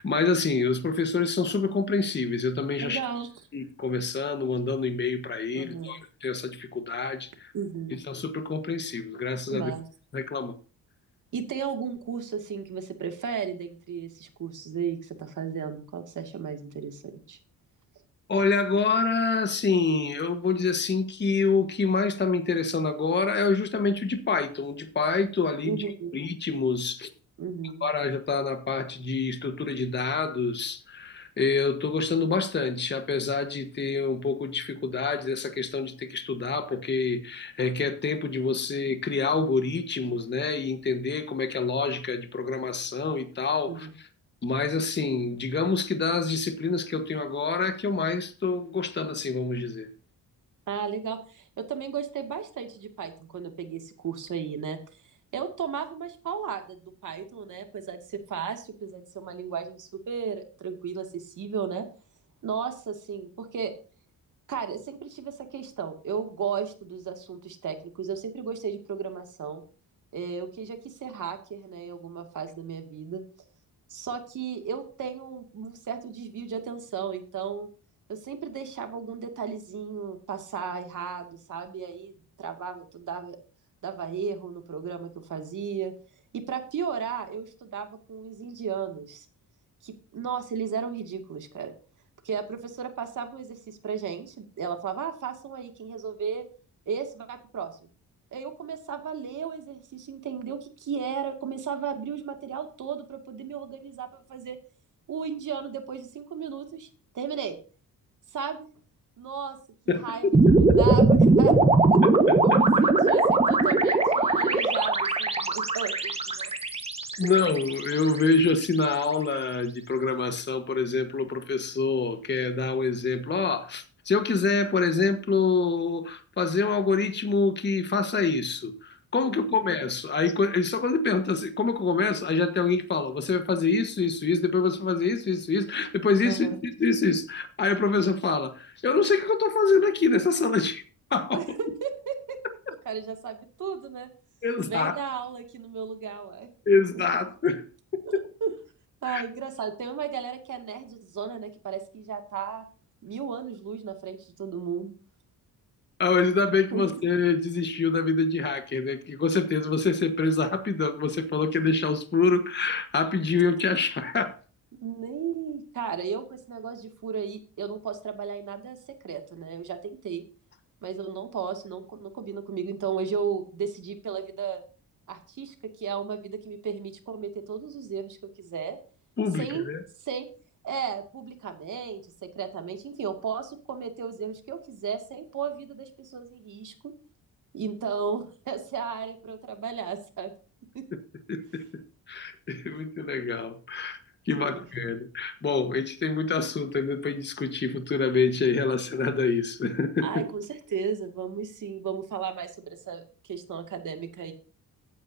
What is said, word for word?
Mas assim, os professores são super compreensíveis. Eu também já Legal. cheguei conversando, mandando e-mail para eles, Uhum. tenho essa dificuldade. Eles Uhum. são super compreensivos, graças a Deus, Mas. não reclamam. E tem algum curso assim que você prefere dentre esses cursos aí que você está fazendo? Qual que você acha mais interessante? Olha, agora, assim, eu vou dizer assim que o que mais está me interessando agora é justamente o de Python. O de Python ali, de Uhum. algoritmos, Uhum. agora já está na parte de estrutura de dados. Eu estou gostando bastante, apesar de ter um pouco de dificuldade dessa questão de ter que estudar, porque requer tempo de você criar algoritmos, né, e entender como é que é a lógica de programação e tal. Uhum. Mas assim, digamos que das disciplinas que eu tenho agora, é a que eu mais estou gostando, assim, vamos dizer. Ah, legal. Eu também gostei bastante de Python quando eu peguei esse curso aí, né? Eu tomava umas pauladas do Python, né? Apesar de ser fácil, apesar de ser uma linguagem super tranquila, acessível, né? Nossa, assim, porque, cara, eu sempre tive essa questão. Eu gosto dos assuntos técnicos, eu sempre gostei de programação. É, Eu que já quis ser hacker, né, em alguma fase da minha vida. Só que eu tenho um um certo desvio de atenção, então eu sempre deixava algum detalhezinho passar errado, sabe? E aí travava, tudo dava, dava erro no programa que eu fazia. E para piorar, eu estudava com os indianos, que, nossa, eles eram ridículos, cara. Porque a professora passava um exercício pra gente, ela falava, ah, façam aí, quem resolver, esse vai pro próximo. Aí eu começava a ler o exercício, entender o que que era, começava a abrir os material todo para poder me organizar para fazer o indiano depois de cinco minutos. Terminei. Sabe? Nossa, que raiva que me dava, cara. Eu me sentia assim totalmente aleijada, assim, Não, eu vejo assim na aula de programação, por exemplo, o professor quer dar um exemplo. Ó, se eu quiser, por exemplo, fazer um algoritmo que faça isso, como que eu começo? Aí co- ele só quando ele pergunta assim, como que eu começo? Aí já tem alguém que fala, você vai fazer isso, isso, isso, depois você vai fazer isso, isso, isso, depois isso, isso, isso, isso, isso. Aí o professor fala, eu não sei o que eu estou fazendo aqui nessa sala de aula. o cara já sabe tudo, né? Vem dar Exato, aula aqui no meu lugar, ué. exato. Ah, engraçado. Tem uma galera que é nerdzona, né? Que parece que já tá mil anos-luz na frente de todo mundo. Ah, mas ainda bem que você desistiu da vida de hacker, né? Que com certeza você ia ser presa rapidão, que você falou que ia deixar os furos, rapidinho eu te achar. Nem. Cara, eu com esse negócio de furo aí, eu não posso trabalhar em nada secreto, né? Eu já tentei, mas eu não posso, não, co- não combina comigo. Então hoje eu decidi pela vida artística, que é uma vida que me permite cometer todos os erros que eu quiser, Pública, sem, né? sem, é, publicamente, secretamente, enfim, eu posso cometer os erros que eu quiser sem pôr a vida das pessoas em risco. Então, essa é a área para eu trabalhar, sabe? Muito legal. Que bacana. Bom, a gente tem muito assunto ainda para discutir futuramente aí relacionado a isso. Ai, com certeza, vamos sim, vamos falar mais sobre essa questão acadêmica aí.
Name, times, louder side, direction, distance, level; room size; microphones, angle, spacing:
voice 1, 0.0-3.0 3.5-7.5 8.1-9.7 10.1-10.5 18.3-25.8 26.1-27.1 27.8-43.9 44.4-49.9 109.9-110.3 112.0-112.6 117.2-140.8 141.1-141.4 144.4-144.9 146.7-147.6 147.9-148.2 149.1-149.2 156.0-164.3 179.2-179.8 191.3-191.8 192.1-194.0 194.3-200.1, left 4 dB, 30° left, 1.4 m, -26 dB
voice 2, 2.8-3.3 5.5-6.0 7.5-7.9 9.5-9.8 11.3-17.0 17.3-17.4 25.6-26.1 27.4-27.8 43.7-43.9 50.7-54.8 55.3-61.9 62.4-63.7 64.5-69.6 70.1-73.2 73.9-77.7 78.1-82.1 82.4-83.4 83.8-85.9 86.3-89.3 89.8-91.7 92.2-96.4 96.9-97.8 98.3-104.6 105.1-106.9 107.1-107.6 108.3-108.7 109.2-109.6 109.9-111.6 111.9-112.0 112.4-116.5 117.2-117.3 129.2-129.7 136.2-136.6 141.3-142.4 142.9-144.1 144.7-147.0 148.1-148.5 149.0-152.6 153.0-154.9 156.7-156.9 164.8-170.2 170.8-174.6 175.1-178.8 179.4-179.6 180.0-180.3 180.6-186.9 187.5-190.3 190.7-190.8 194.3-194.7 200.0-204.3, right 7 dB, 60° right, 2.3 m, -34 dB
sound 1, 110.3-118.6, right 3 dB, 15° right, 1.4 m, -21 dB
15.5 x 9.3 x 2.7 m
cardioid pair, 130°, 36 cm